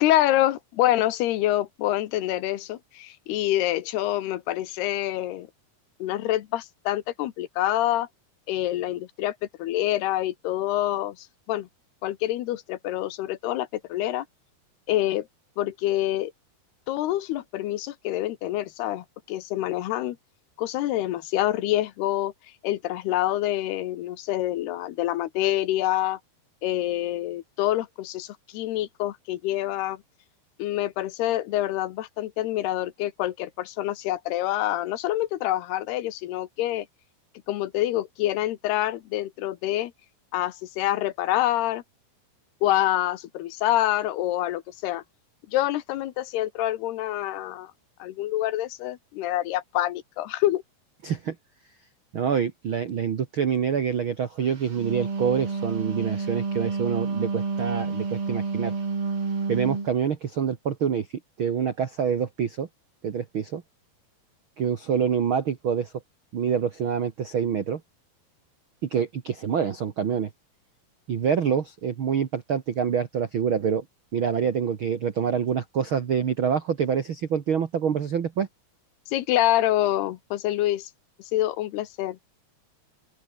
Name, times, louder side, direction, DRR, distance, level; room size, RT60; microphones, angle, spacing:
voice 1, 0.0-5.5 6.0-8.1 8.5-11.7 12.0-14.3 14.9-15.3 15.6-16.3 16.9-20.2 20.6-22.3 22.6-26.2 26.6-30.0 30.6-36.9 37.5-39.9 40.3-41.8 42.6-45.0 45.5-47.7 48.0-50.6 79.1-80.9 81.3-82.2, left 14 dB, 80° left, 3.2 m, -26 dB
voice 2, 51.0-51.3 52.1-58.7 59.5-61.1 61.4-62.7 63.0-63.6 64.6-65.9 66.3-67.8 68.8-70.3 71.1-73.8 74.1-78.5, right 7 dB, 80° right, 1.1 m, -26 dB
Wind instrument woodwind instrument, 54.6-59.9, right 4 dB, 60° right, 8.5 m, -29 dB
open air
omnidirectional pair, 4.7 m